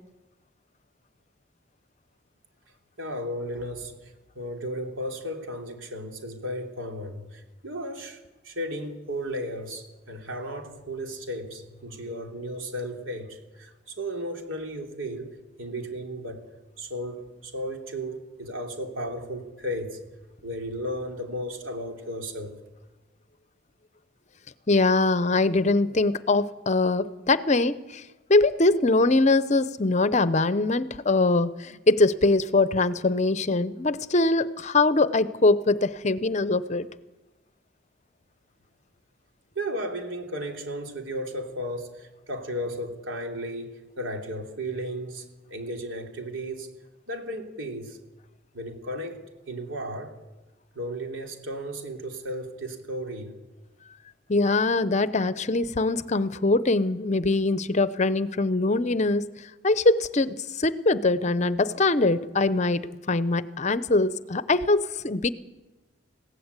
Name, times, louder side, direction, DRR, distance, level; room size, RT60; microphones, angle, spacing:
voice 1, 3.0-16.5 16.8-20.0 20.4-22.5 39.5-46.7 47.1-48.0 48.5-49.2 49.5-50.1 50.7-53.3, equal, 85° right, 2 dB, 3.2 m, -34 dB
voice 2, 24.7-28.0 28.3-36.9 54.3-59.3 59.6-65.3, left 2 dB, 35° left, 15 dB, 0.6 m, -23 dB
20.5 x 16.5 x 8.1 m, 1.1 s
head